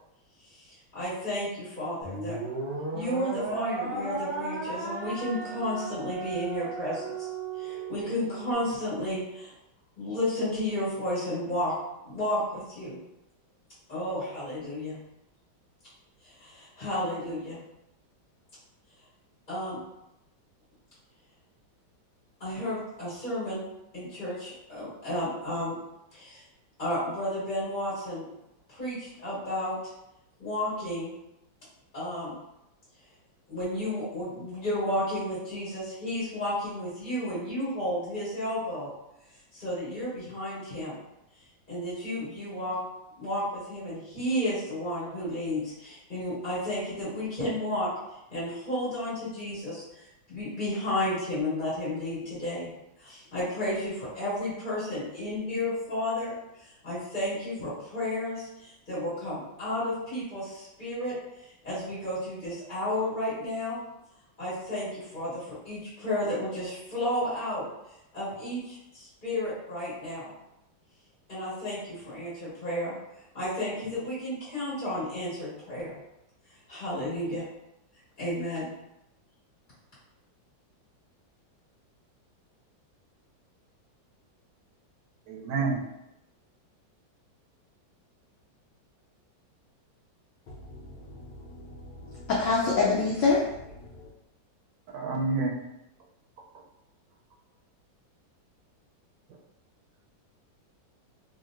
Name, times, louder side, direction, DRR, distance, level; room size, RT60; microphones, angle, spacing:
voice 1, 0.4-2.4 2.9-7.3 7.6-9.5 10.0-11.8 12.1-13.0 13.9-15.0 16.2-17.6 19.5-19.8 22.4-23.6 23.9-25.8 26.1-26.4 26.8-28.2 28.7-29.8 30.4-31.1 31.9-32.3 33.5-38.9 39.5-41.0 41.7-42.8 43.2-47.9 48.3-52.7 53.0-56.3 56.6-63.8 64.4-67.6 68.1-70.3 71.3-72.9 73.3-75.9 76.7-77.5 78.2-78.7, left 1 dB, 25° left, -10 dB, 1.4 m, -32 dB
sound 1, 2.0-8.5, right 3 dB, 45° right, 0.7 m, -35 dB
voice 2, 85.3-85.9 94.9-95.6, right 3 dB, 75° right, 0 dB, 1.2 m, -28 dB
voice 3, 90.5-94.1, left 4 dB, 70° left, -4 dB, 1.2 m, -28 dB
3.3 x 2.9 x 2.5 m, 0.88 s
omnidirectional pair, 2.1 m